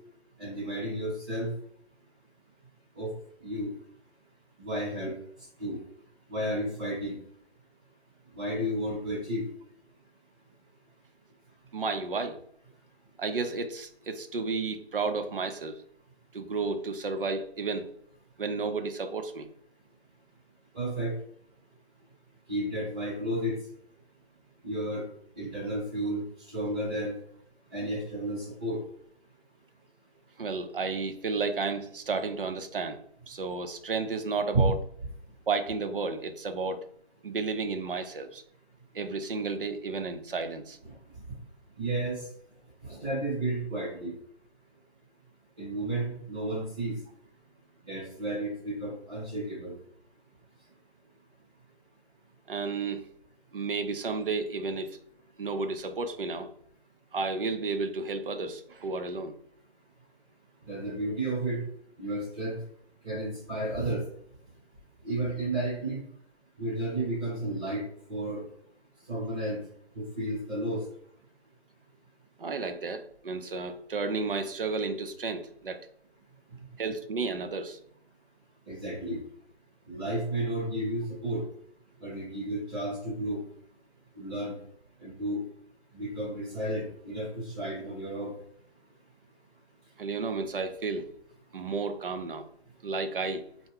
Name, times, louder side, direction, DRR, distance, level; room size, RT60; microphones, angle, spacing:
voice 1, 0.4-1.5 3.0-3.1 3.4-3.7 4.6-5.2 5.6-5.8 6.3-7.2 8.4-9.5 20.7-21.1 22.5-23.6 24.6-25.1 25.4-27.1 27.7-28.8 34.5-34.7 40.8-40.9 41.8-42.2 42.8-44.1 45.6-47.0 47.9-49.7 60.6-61.6 62.0-62.6 63.0-64.0 65.0-66.0 66.6-68.4 69.1-69.6 69.9-70.8 78.7-79.2 79.9-81.4 82.0-83.4 84.2-84.5 85.0-85.4 85.9-88.3, right 1 dB, 20° right, -7 dB, 1.0 m, -32 dB
voice 2, 11.7-12.4 13.2-15.8 16.3-17.9 18.4-19.5 30.4-33.0 33.3-34.7 35.5-36.8 37.2-38.4 38.9-40.8 52.5-53.0 53.5-55.0 55.4-56.5 57.1-59.3 72.4-75.9 76.8-77.8 90.0-91.1 91.5-92.5 92.8-93.4, right 4 dB, 55° right, 7 dB, 0.7 m, -32 dB
4.5 x 2.2 x 3.6 m, 0.70 s
figure-of-eight pair, 145°, 33 cm